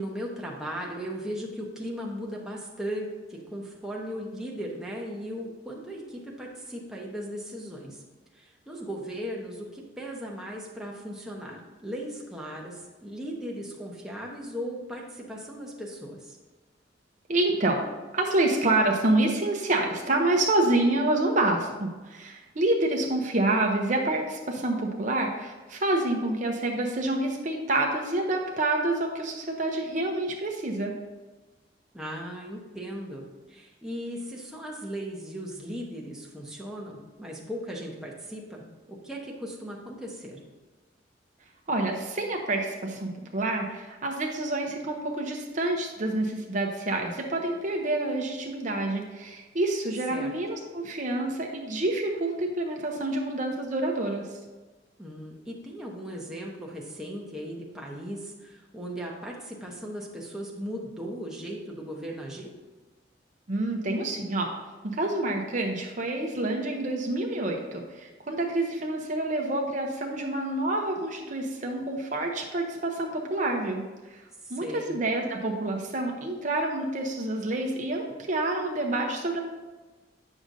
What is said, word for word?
No meu trabalho, eu vejo que o clima muda bastante conforme o líder, né, e o quanto a equipe participa aí das decisões. Nos governos, o que pesa mais para funcionar? Leis claras, líderes confiáveis ou participação das pessoas? Então, as leis claras são essenciais, tá? Mas sozinhas elas não bastam. Líderes confiáveis e a participação popular fazem com que as regras sejam respeitadas e adaptadas ao que a sociedade realmente precisa. Ah, entendo. E se só as leis e os líderes funcionam, mas pouca gente participa, o que é que costuma acontecer? Olha, sem a participação popular, as decisões ficam um pouco distantes das necessidades reais e podem perder a legitimidade. Isso gera Certo. menos confiança e dificulta a implementação de mudanças duradouras. Hum, e tem algum exemplo recente aí de país onde a participação das pessoas mudou o jeito do governo agir? Hum, tenho sim, ó. Um caso marcante foi a Islândia em dois mil e oito, quando a crise financeira levou à criação de uma nova constituição com forte participação popular, viu? Muitas Sei. ideias da população entraram no texto das leis e ampliaram o debate sobre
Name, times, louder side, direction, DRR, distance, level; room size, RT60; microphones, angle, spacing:
voice 1, 0.0-8.0 8.4-16.4 31.9-38.6 38.9-40.4 50.1-50.3 55.0-62.5 74.4-75.0, equal, 5° right, -3 dB, 1.0 m, -37 dB
voice 2, 17.3-17.8 18.1-31.0 41.7-54.3 63.5-64.5 64.8-73.8 74.1-74.2 74.5-79.4, right 2 dB, 45° right, 1 dB, 0.7 m, -27 dB
8.6 x 6.2 x 2.7 m, 1.2 s
head